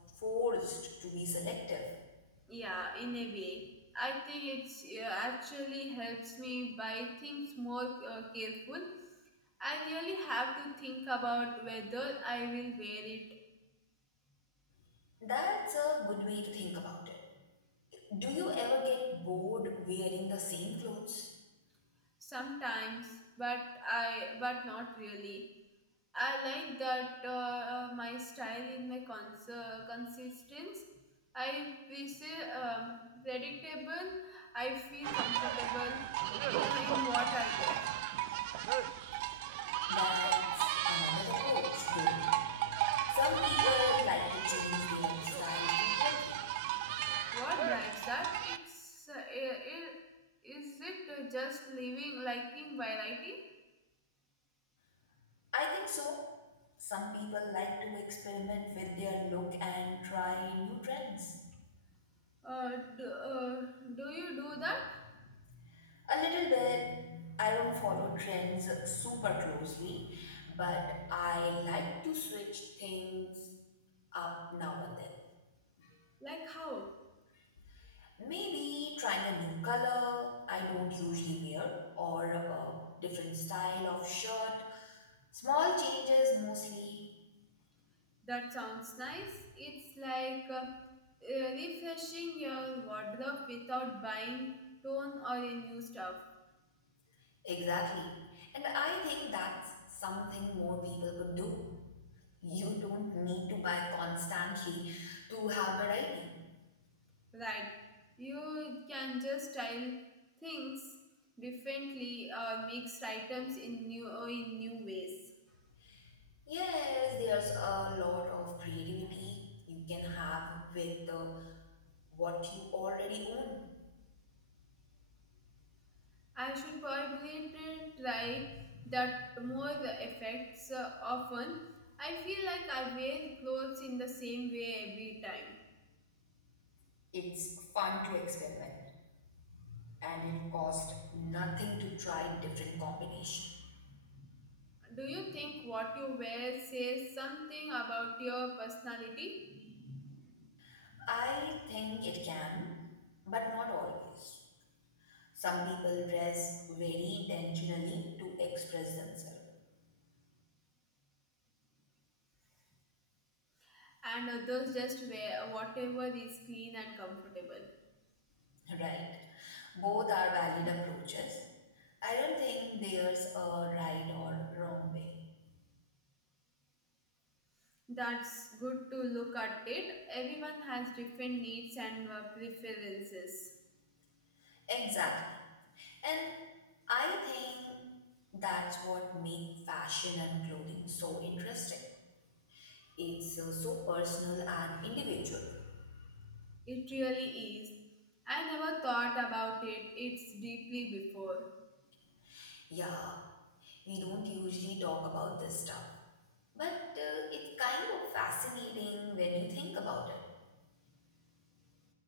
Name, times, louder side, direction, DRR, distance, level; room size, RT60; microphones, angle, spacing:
voice 1, 0.2-1.9 15.2-17.2 17.9-21.3 39.9-46.4 46.9-47.0 55.5-56.3 56.8-61.3 64.5-64.6 65.6-73.5 74.1-75.1 75.8-76.0 77.7-87.0 97.4-101.7 102.4-106.3 115.8-116.1 116.5-121.6 122.1-123.7 128.7-128.8 137.1-138.8 139.6-143.6 150.6-152.7 153.3-154.4 155.1-159.4 168.6-171.4 171.8-175.2 184.4-185.4 185.8-186.4 186.9-187.9 188.3-191.8 192.5-195.9 202.2-203.2 203.6-205.9 206.5-210.2, left 4 dB, 65° left, -5 dB, 2.4 m, -37 dB
voice 2, 2.5-3.7 3.9-8.9 9.6-13.2 22.2-25.4 26.1-30.8 31.3-36.0 36.5-37.8 47.3-49.9 50.4-53.4 62.4-65.0 76.2-76.9 88.2-90.7 91.2-94.5 94.8-96.2 107.3-107.7 108.2-110.0 110.4-110.8 111.4-115.1 126.3-128.4 128.8-131.6 132.0-135.5 143.9-144.3 144.8-150.5 163.6-167.7 177.9-183.5 196.7-197.7 198.2-201.5, equal, ahead, -1 dB, 1.4 m, -40 dB
sound 1, 35.0-48.6, right 15 dB, 30° right, 0.3 m, -34 dB
12.5 x 12.0 x 4.1 m, 1.1 s
hypercardioid pair, 175°, 0 cm